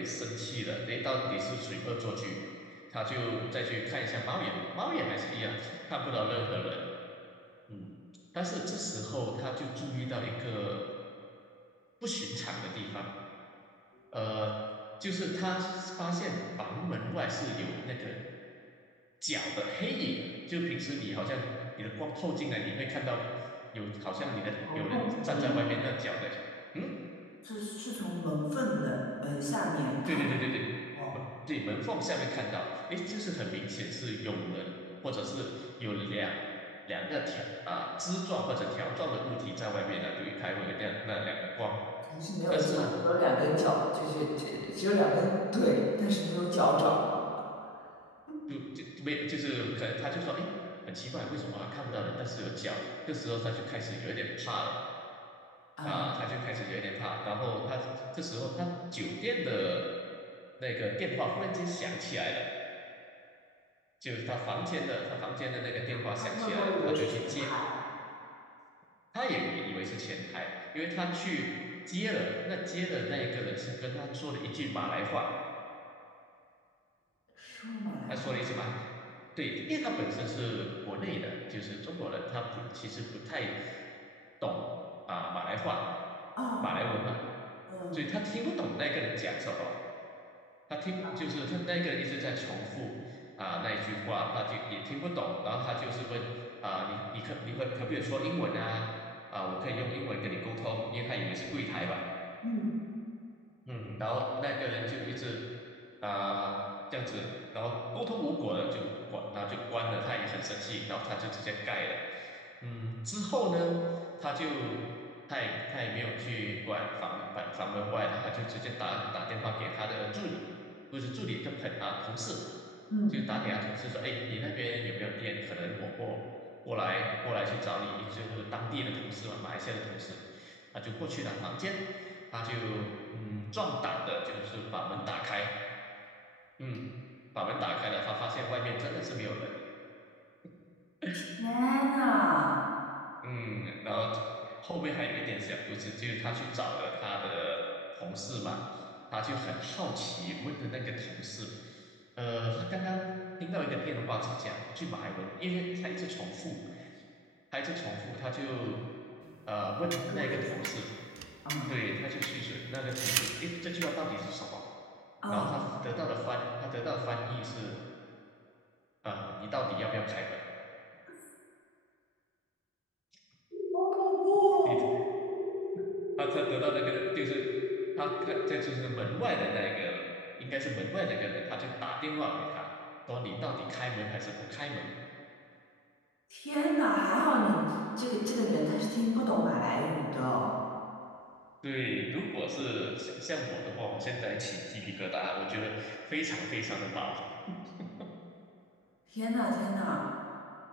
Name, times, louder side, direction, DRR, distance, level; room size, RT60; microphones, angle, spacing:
voice 1, 0.0-2.4 2.7-6.8 7.7-7.9 8.3-10.9 12.0-13.1 14.1-14.5 15.0-18.2 19.2-21.5 21.8-23.2 23.7-26.4 26.7-26.9 30.1-30.7 31.1-34.7 35.0-36.5 36.9-41.8 42.5-42.9 48.5-50.5 50.9-54.8 55.8-57.9 58.1-59.9 60.6-62.4 64.0-67.5 69.1-71.5 71.9-75.3 78.1-78.9 79.4-83.8 84.4-84.7 85.1-85.8 86.6-87.2 87.9-89.7 90.7-96.3 96.6-98.9 99.3-102.0 103.7-105.4 106.0-106.6 106.9-114.8 115.3-120.4 120.9-122.4 123.1-126.2 126.7-135.5 136.6-136.8 137.3-139.5 141.0-141.3 143.2-147.6 148.0-148.8 149.1-151.9 152.2-153.1 153.4-156.9 157.5-158.8 159.5-160.9 161.7-164.6 165.3-167.8 169.0-170.4 174.7-174.8 175.7-175.9 176.2-177.4 178.0-180.0 180.4-182.7 183.1-184.8 191.6-198.1, equal, ahead, -4 dB, 0.6 m, -36 dB
voice 2, 24.7-25.5 27.4-30.3 30.9-31.2 42.1-47.2 48.3-48.4 55.8-56.1 66.2-67.8 77.4-78.3 86.4-86.7 87.7-88.0 102.4-102.7 122.9-123.1 141.4-142.6 160.1-160.4 161.4-161.7 165.2-165.5 173.7-174.8 186.3-190.5 199.1-200.0, equal, 85° left, -4 dB, 1.2 m, -30 dB
sound 1, 159.2-164.3, right 9 dB, 75° right, 0.3 m, -40 dB
sound 2, 173.5-178.5, left 3 dB, 40° left, 1.3 m, -35 dB
9.3 x 3.7 x 3.2 m, 2.5 s
head